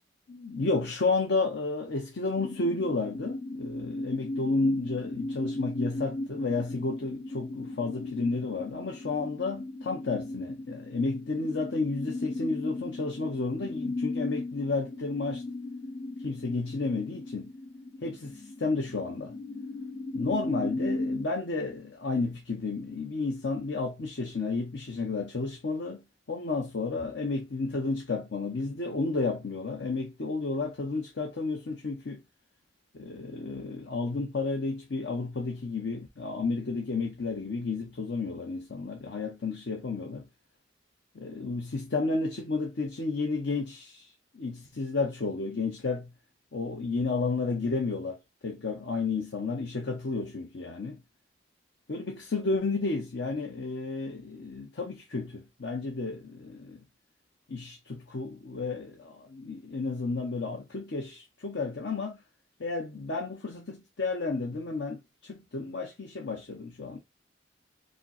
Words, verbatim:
Yok, şu anda e, eskiden onu söylüyorlardı. E, emekli olunca çalışmak yasaktı veya sigorta çok fazla primleri vardı. Ama şu anda tam tersine. Yani emeklilerin zaten yüzde seksen yüzde doksan çalışmak zorunda. Çünkü emekli verdikleri maaş kimse geçinemediği için. Hepsi sistemde şu anda. Normalde ben de aynı fikirdeyim. Bir insan bir altmış yaşına, yetmiş yaşına kadar çalışmalı. Ondan sonra emekliliğin tadını çıkartmalı. Bizde onu da yapmıyorlar. Emekli oluyorlar, tadını çıkartamıyorsun çünkü e, aldığın parayla hiçbir Avrupa'daki gibi, Amerika'daki emekliler gibi gezip tozamıyorlar insanlar. Hayattan şey yapamıyorlar. E, sistemden de çıkmadıkları için yeni genç işsizler çoğalıyor. Gençler o yeni alanlara giremiyorlar. Tekrar aynı insanlar işe katılıyor çünkü yani. Böyle bir kısır döngüdeyiz. Yani e, tabii ki kötü. Bence de e, iş tutku ve en azından böyle kırk yaş çok erken ama eğer ben bu fırsatı değerlendirdim, hemen çıktım, başka işe başladım şu an.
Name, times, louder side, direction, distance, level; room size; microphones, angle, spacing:
voice 1, 0.3-15.4 16.2-17.5 18.0-19.4 20.1-26.0 26.3-32.2 32.9-40.3 41.1-46.1 46.5-51.0 51.9-56.8 57.5-62.2 62.6-67.0, left 3 dB, 70° left, 0.7 m, -32 dB
sound 1, 2.4-21.2, left 2 dB, 15° left, 0.5 m, -37 dB
4.9 x 2.2 x 4.0 m
head